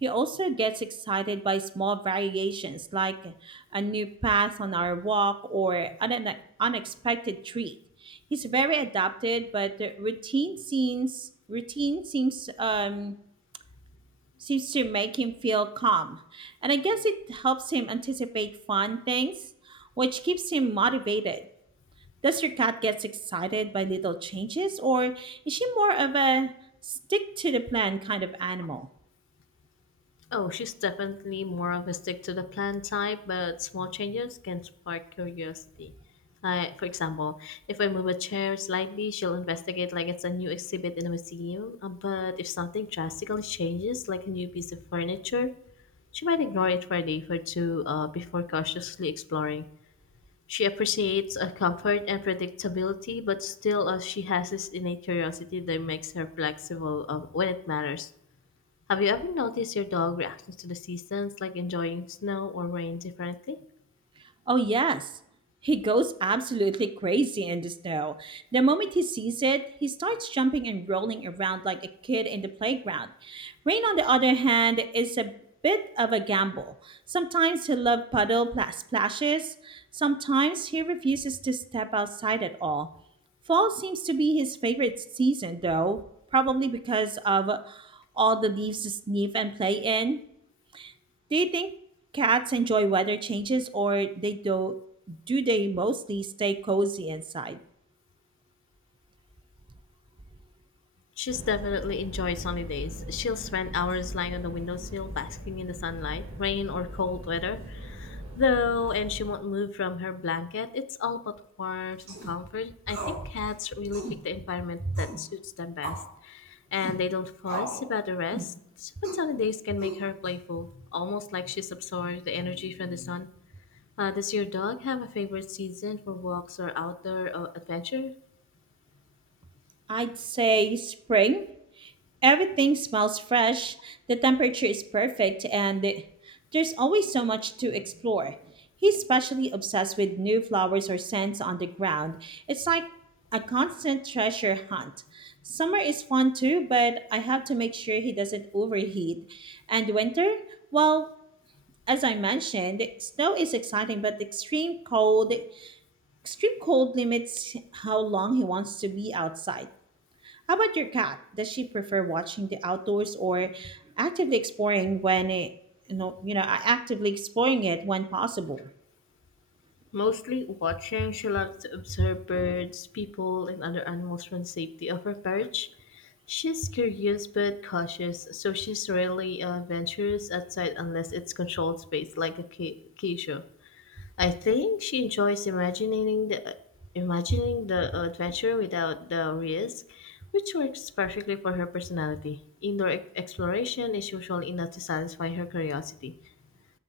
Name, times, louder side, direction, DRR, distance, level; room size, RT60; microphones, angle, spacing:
voice 1, 0.0-6.3 6.6-7.7 8.1-13.1 14.4-19.3 19.7-21.4 22.2-26.5 27.1-28.9 64.5-65.1 65.6-71.8 72.1-75.3 75.6-82.9 83.5-86.0 86.3-87.9 88.2-90.2 90.7-90.9 91.3-91.7 92.1-94.7 95.1-97.6 114.9-115.0 129.9-131.4 131.8-131.9 132.2-135.9 136.3-138.3 138.8-142.8 143.3-150.4 150.7-151.0 151.9-155.7 156.2-159.7 160.2-165.5 165.9-168.6 187.3-187.4, right 3 dB, 20° right, 12 dB, 0.4 m, -27 dB
voice 2, 30.3-35.9 36.4-45.5 46.1-49.6 50.5-58.1 58.9-63.6 101.2-116.0 116.2-118.5 118.8-123.3 124.0-128.1 169.9-175.7 176.3-183.4 183.9-186.5 186.9-196.1, left 5 dB, 55° left, 13 dB, 0.5 m, -30 dB
sound 1, 101.3-109.3, equal, 60° right, 1.7 m, -40 dB
sound 2, 112.0-112.3 112.9-113.2 113.5-113.6 113.9-114.2 114.9-115.2 115.8-116.1 116.7-117.0 117.5-117.8 118.3-118.6 119.0-119.2 119.8-120.3, right 2 dB, 80° right, 3.7 m, -35 dB
8.9 x 6.9 x 4.1 m, 0.76 s
head